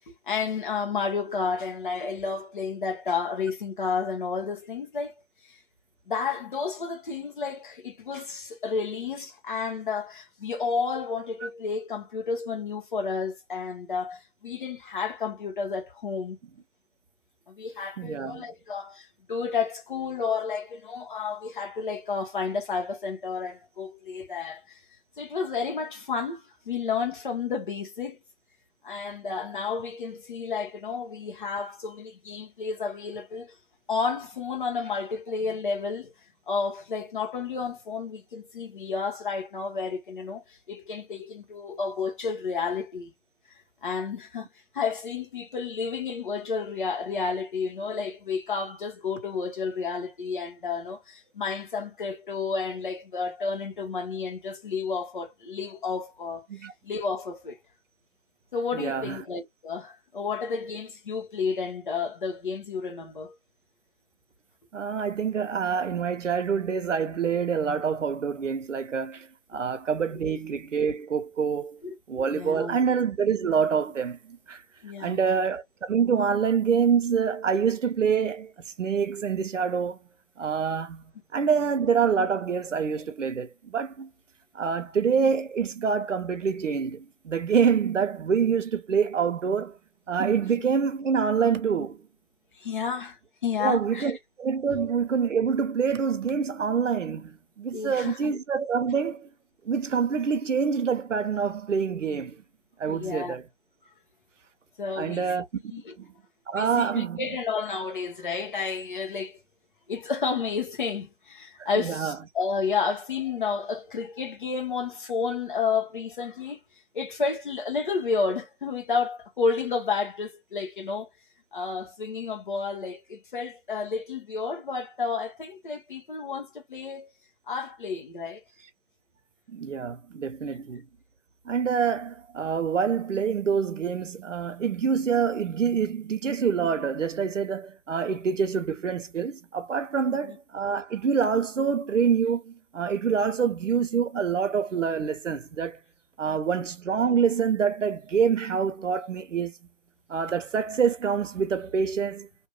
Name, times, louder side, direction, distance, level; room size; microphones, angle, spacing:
voice 1, 0.3-5.1 5.5-5.6 6.1-16.4 17.5-24.8 25.2-28.2 28.8-33.5 33.9-36.1 36.5-43.1 43.8-44.5 44.7-57.6 58.5-63.3 71.8-72.8 74.8-75.2 92.6-94.1 94.7-94.8 97.7-98.3 102.9-103.3 104.8-105.3 105.7-105.9 106.5-109.4 109.9-116.6 116.9-121.1 121.5-127.1 127.5-128.4 130.5-130.6 140.0-140.4 146.3-146.4, left 5 dB, 40° left, 1.3 m, -31 dB
voice 2, 18.0-18.5 56.5-56.7 58.7-59.2 64.7-71.8 72.1-74.6 75.0-78.5 78.8-80.0 80.4-84.1 84.5-89.8 90.1-92.1 93.6-99.3 99.6-102.4 102.8-103.4 105.0-105.7 106.0-106.1 106.5-107.2 111.6-112.2 129.5-130.8 131.4-145.8 146.2-149.5 150.1-152.3, right 6 dB, 75° right, 0.9 m, -26 dB
2.9 x 2.6 x 3.2 m
hypercardioid pair, 170°, 38 cm